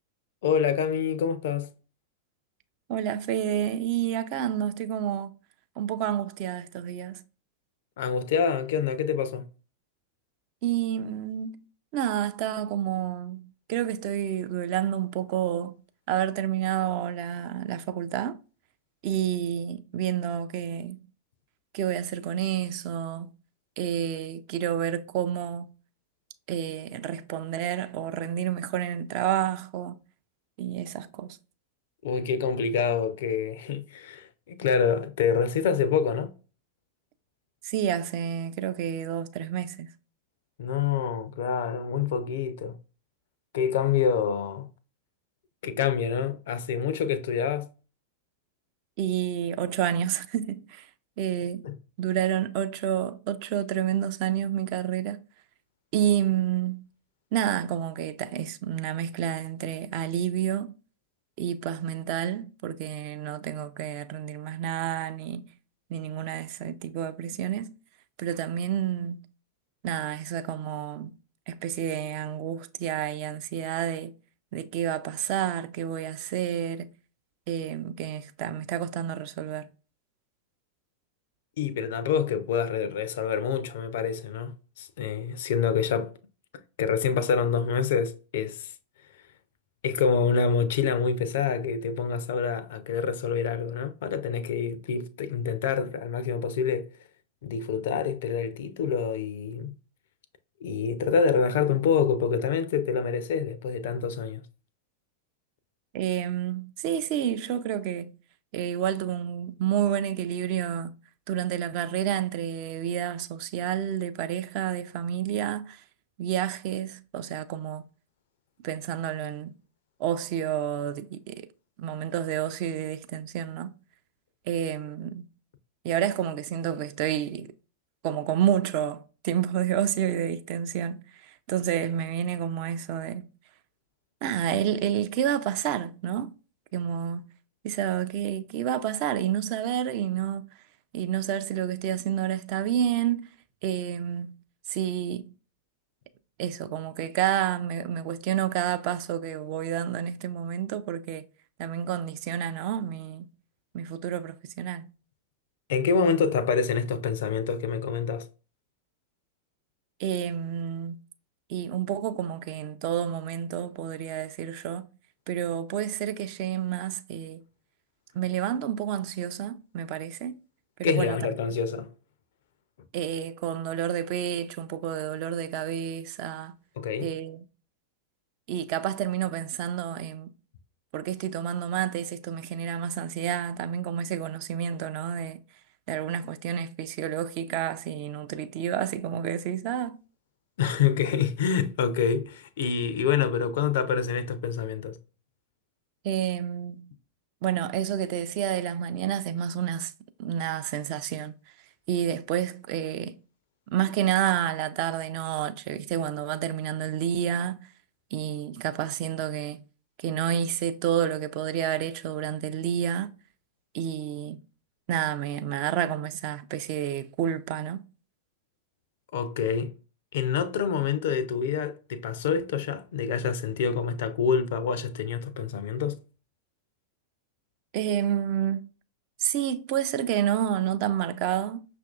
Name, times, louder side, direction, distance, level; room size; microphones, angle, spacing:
voice 1, 0.4-1.7 8.0-9.5 32.0-36.3 40.6-42.8 43.5-44.7 45.6-47.7 51.6-51.7 81.6-86.1 86.8-88.7 89.8-96.9 97.4-99.7 100.6-104.4 155.7-158.3 170.8-171.9 176.8-177.1 190.6-195.0 219.1-219.7 220.1-226.0, left 6 dB, 60° left, 0.4 m, -26 dB
voice 2, 2.9-5.3 5.8-7.2 10.6-11.6 11.9-15.7 16.1-18.4 19.0-21.1 21.7-23.3 23.8-25.7 26.5-30.0 30.6-31.4 37.6-39.9 49.0-50.9 51.2-51.7 52.0-55.2 55.9-56.9 57.3-60.7 61.4-65.5 65.9-67.7 68.2-69.2 69.8-71.2 71.5-74.2 74.5-76.9 77.5-79.7 105.9-108.2 108.5-111.0 111.3-115.8 116.2-117.8 118.6-119.5 120.0-121.5 121.8-123.7 124.5-125.3 125.8-127.5 128.0-133.3 134.2-136.3 136.7-137.3 137.6-140.5 140.9-143.3 143.6-144.4 144.7-145.3 146.4-151.3 151.6-153.3 153.7-154.9 160.0-161.0 161.5-164.9 165.3-167.4 168.1-170.4 170.8-171.2 172.9-176.6 177.0-177.4 178.5-180.3 180.9-185.4 185.9-190.0 196.0-196.9 197.4-199.9 200.2-201.3 201.9-203.2 203.7-207.7 208.1-209.6 210.0-213.1 213.7-214.4 214.9-217.8 227.7-228.7 229.2-231.7, right 10 dB, 50° right, 0.3 m, -29 dB
5.7 x 2.5 x 2.3 m
figure-of-eight pair, 90°, 0 cm